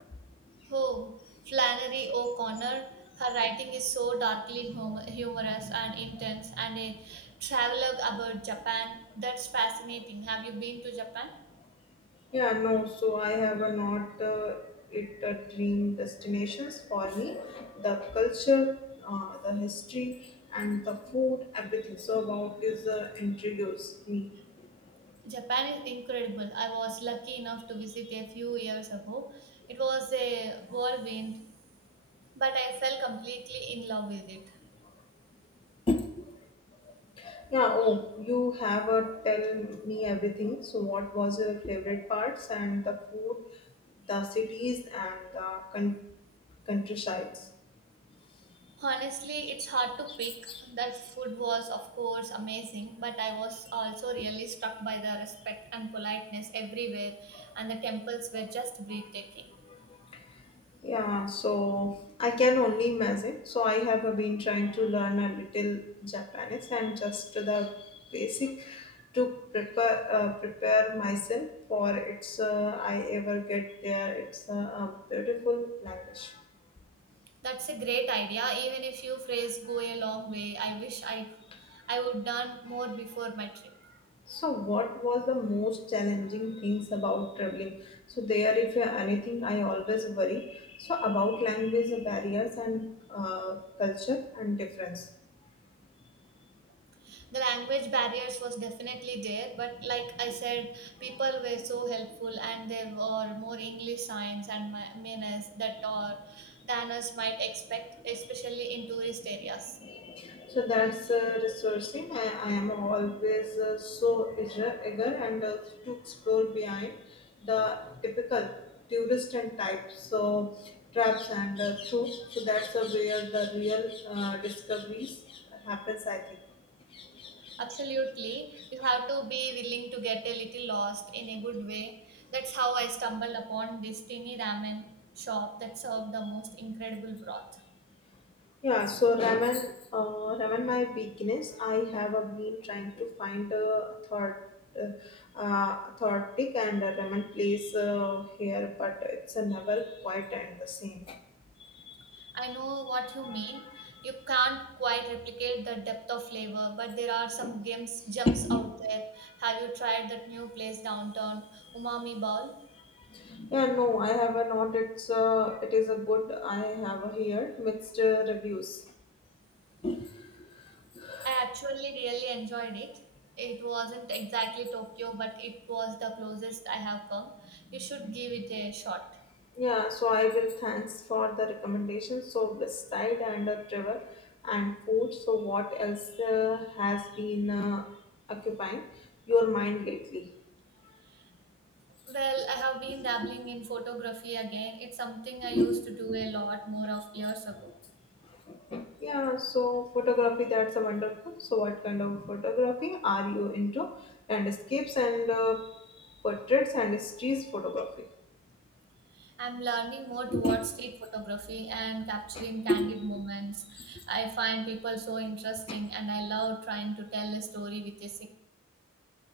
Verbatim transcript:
Oh, Flannery O'Connor. Her writing is so darkly hum- humorous and intense, and a travelogue about Japan. That's fascinating. Have you been to Japan? Yeah, no, so I have a not uh, it a dream destinations for me. The culture, uh, the history, and the food, everything. So about is uh, intrigues me. Japan is incredible. I was lucky enough to visit a few years ago. It was a whirlwind, but I fell completely in love with it. Yeah, oh, you have a tell me everything. So what was your favorite parts and the food, the cities, and the con- countrysides? Honestly, it's hard to pick. That food was, of course, amazing, but I was also really struck by the respect and politeness everywhere, and the temples were just breathtaking. Yeah, so I can only imagine. So I have been trying to learn a little Japanese and just the basic to prepare uh, prepare myself for it's uh, I ever get there. It's uh, a beautiful language. That's a great idea. Even a few phrases go a long way. I wish I I would done more before my trip. So what was the most challenging things about traveling? So there, if uh, anything, I always worry. So about language barriers and uh, culture and difference. The language barriers was definitely there, but like I said, people were so helpful, and there were more English signs and ma- manners that or than us might expect, especially in tourist areas. So that's uh, resourcing. I, I am always uh, so eager, eager and uh, to explore behind the typical tourist and types so traps and uh, through. So that's uh, where the real uh, discoveries happens. I think. Absolutely, you have to be willing to get a little lost in a good way. That's how I stumbled upon this tiny ramen shop that served the most incredible broth. Yeah, so ramen, uh, ramen, my weakness. I have uh, been trying to find a third, uh, uh, authentic and a ramen place uh, here, but it's uh, never quite and the same. I know what you mean. You can't quite replicate the depth of flavor, but there are some games gems out there. Have you tried that new place downtown, Umami Bowl? Yeah, no, I have a not. It's uh, it is a good. I have a here mixed uh, reviews. I actually really enjoyed it. It wasn't exactly Tokyo, but it was the closest I have come. You should give it a shot. Yeah, so I will thanks for the recommendations. So beside and uh, travel and food. So what else uh, has been uh, occupying your mind lately? Well, I have been dabbling in photography again. It's something I used to do a lot more of years ago. Yeah, so photography, that's a wonderful. So what kind of photography are you into? Landscapes and uh, portraits and street photography. I'm learning more towards street photography and capturing candid moments. I find people so interesting, and I love trying to tell a story with a sig-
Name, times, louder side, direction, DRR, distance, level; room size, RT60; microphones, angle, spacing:
voice 1, 0.7-1.1 1.5-2.8 3.2-11.3 25.2-31.5 32.4-34.4 48.8-50.3 50.6-59.5 69.0-69.1 77.4-81.3 81.7-84.0 97.0-109.6 127.6-134.9 135.2-137.4 152.3-162.5 171.2-172.9 173.4-179.0 192.1-195.7 196.0-197.7 209.2-218.3, right 4 dB, 50° right, 8 dB, 0.5 m, -34 dB
voice 2, 12.3-14.6 14.9-18.7 19.0-20.2 20.5-24.3 35.9-36.0 37.2-43.4 44.1-46.0 46.7-47.3 50.5-50.6 58.3-58.4 60.8-67.7 68.1-68.9 69.1-76.3 84.3-87.7 88.2-90.5 90.8-95.0 101.1-101.2 109.0-109.1 109.8-115.6 115.9-116.0 116.3-116.9 117.4-118.5 118.9-120.5 120.9-125.1 125.7-126.2 127.0-127.6 138.6-144.3 144.8-144.9 145.4-151.2 151.9-152.0 152.5-152.6 153.2-153.8 157.4-157.6 158.3-158.6 163.3-168.8 169.8-170.0 171.0-171.3 177.7-178.2 179.6-184.0 184.4-187.9 188.3-188.8 189.3-190.3 193.2-193.3 195.4-195.8 196.1-196.2 198.7-203.9 204.3-205.6 206.2-208.0 210.3-210.6 212.4-212.9 215.7-215.8, left 3 dB, 25° left, 8 dB, 0.3 m, -30 dB
8.0 x 3.3 x 4.0 m, 0.84 s
head